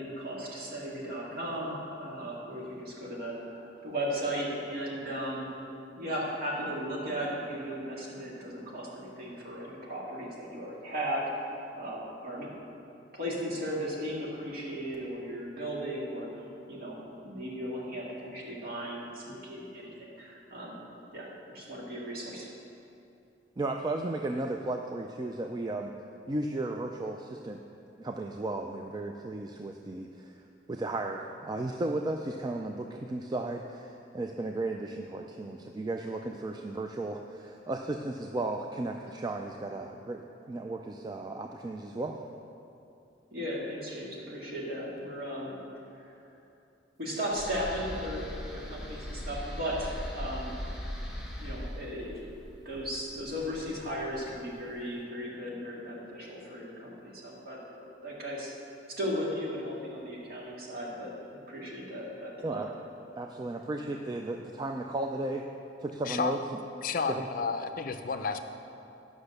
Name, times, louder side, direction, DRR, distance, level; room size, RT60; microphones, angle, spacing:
voice 1, 0.0-5.5 5.9-11.3 11.7-12.5 13.1-20.8 21.1-22.5 43.3-45.6 45.9-46.1 47.0-50.5 51.4-52.3 52.6-62.6, equal, 55° right, -5 dB, 2.2 m, -36 dB
voice 2, 23.6-25.9 26.3-27.6 28.0-30.3 30.7-42.2 62.4-62.7 63.2-65.5 65.8-66.4 67.1-67.3, right 2 dB, 25° right, 3 dB, 0.3 m, -35 dB
sound 1, 47.3-54.4, equal, 5° right, 1.2 m, -40 dB
voice 3, 66.0-66.3 66.8-68.4, left 5 dB, 50° left, 8 dB, 0.5 m, -31 dB
10.0 x 6.1 x 6.6 m, 2.7 s
head